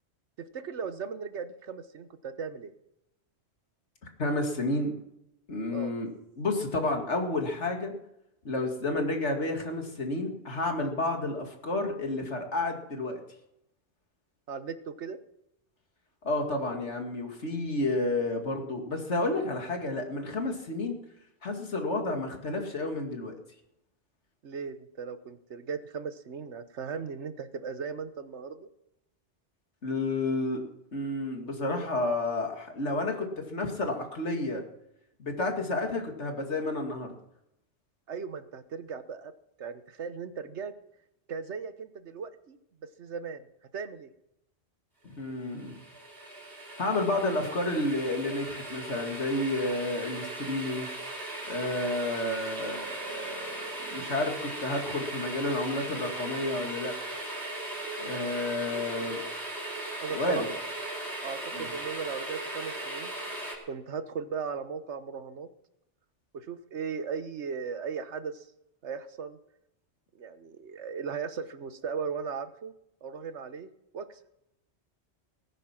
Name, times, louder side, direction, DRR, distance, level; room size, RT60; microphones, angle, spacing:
voice 1, 0.4-2.7 5.7-5.9 14.5-15.2 24.4-28.7 38.1-39.3 39.6-40.7 41.3-42.6 43.0-43.4 43.7-44.1 58.7-59.1 60.0-60.6 61.2-63.1 63.7-65.5 66.3-68.5 68.8-69.4 70.1-72.7 73.0-73.7 73.9-74.2, right 6 dB, 85° right, 11 dB, 1.3 m, -37 dB
voice 2, 4.2-4.9 5.5-6.1 6.4-7.9 8.4-13.2 16.2-21.0 21.4-23.4 29.8-30.6 30.9-34.7 35.2-37.1 45.0-45.8 46.8-50.9 51.4-57.0 58.0-59.2 60.1-60.5 61.5-61.7, left 2 dB, 85° left, 3 dB, 2.6 m, -31 dB
sound 1, 45.5-63.5, right 2 dB, 70° right, 4.8 m, -38 dB
18.5 x 9.9 x 5.9 m, 0.82 s
omnidirectional pair, 1.1 m